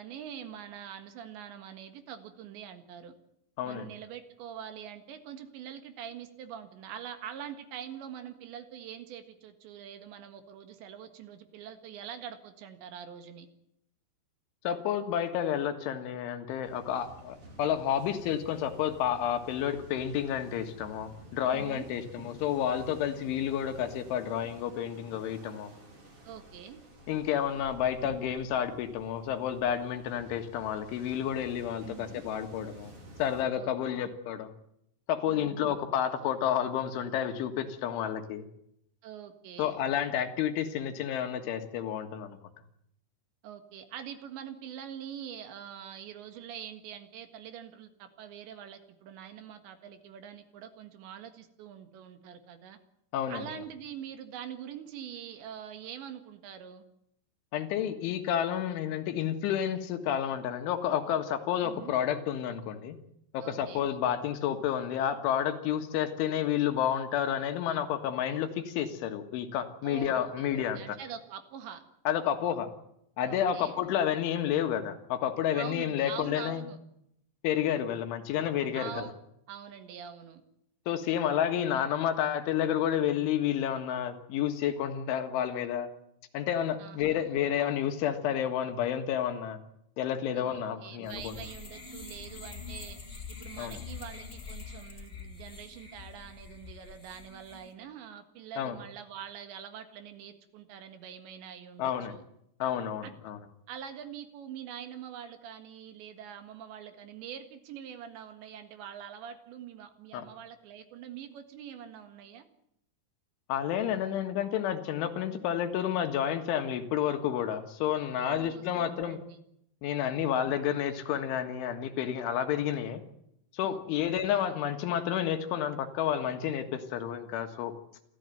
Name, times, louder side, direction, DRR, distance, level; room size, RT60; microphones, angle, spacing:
voice 1, 0.0-3.2 3.6-13.5 21.5-21.9 26.2-26.8 31.8-32.2 33.5-34.0 35.3-35.8 39.0-39.8 43.4-52.8 53.3-56.8 61.6-61.9 63.4-63.9 69.8-71.8 73.3-73.8 75.5-76.8 78.7-79.2 79.5-80.4 86.8-87.2 90.3-93.0 93.3-102.2 103.0-103.1 103.7-112.5 118.2-119.4 123.6-124.0, right 9 dB, 75° right, 8 dB, 3.9 m, -44 dB
voice 2, 3.6-3.9 14.7-25.7 27.1-32.9 33.2-34.5 35.1-38.5 39.6-42.4 53.1-53.4 57.5-63.0 63.3-71.0 72.1-72.7 73.2-76.6 77.4-79.1 80.9-85.9 86.3-89.6 90.0-91.3 93.6-93.8 98.6-98.8 101.8-102.1 102.6-103.4 110.1-110.2 113.5-119.2 119.8-123.0 123.5-127.7, left 9 dB, 85° left, 7 dB, 4.1 m, -30 dB
sound 1, 16.6-33.4, equal, 30° right, 4.3 m, -51 dB
sound 2, 91.0-97.7, left 5 dB, 15° left, 2.9 m, -45 dB
27.0 x 14.0 x 9.3 m, 0.78 s
omnidirectional pair, 5.4 m